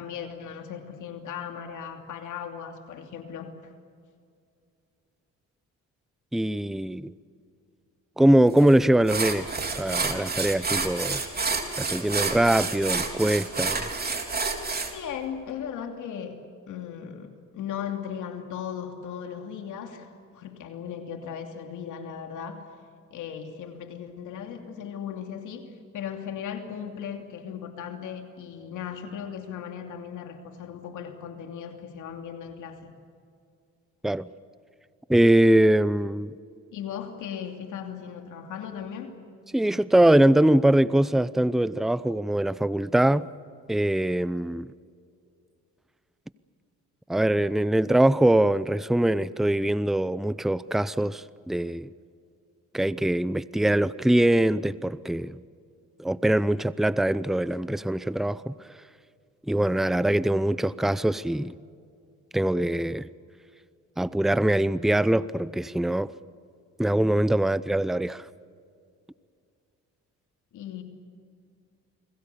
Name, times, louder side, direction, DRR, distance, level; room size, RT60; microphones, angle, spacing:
voice 1, 0.0-3.7 14.9-16.4 16.7-22.6 23.1-32.9 36.7-39.2 70.5-70.8, left 8 dB, 80° left, 5 dB, 2.9 m, -37 dB
voice 2, 6.3-7.1 8.2-9.5 9.8-11.2 11.8-13.8 34.0-34.3 35.1-36.3 39.5-43.3 43.7-44.7 47.1-51.9 52.7-55.4 56.0-58.6 59.5-61.5 62.3-63.1 64.0-66.1 66.8-68.2, right 1 dB, ahead, 16 dB, 0.7 m, -22 dB
sound 1, 8.6-8.7 9.1-14.9, right 4 dB, 30° right, 3.8 m, -29 dB
29.5 x 21.5 x 6.9 m, 2.3 s
cardioid pair, 90°, 30 cm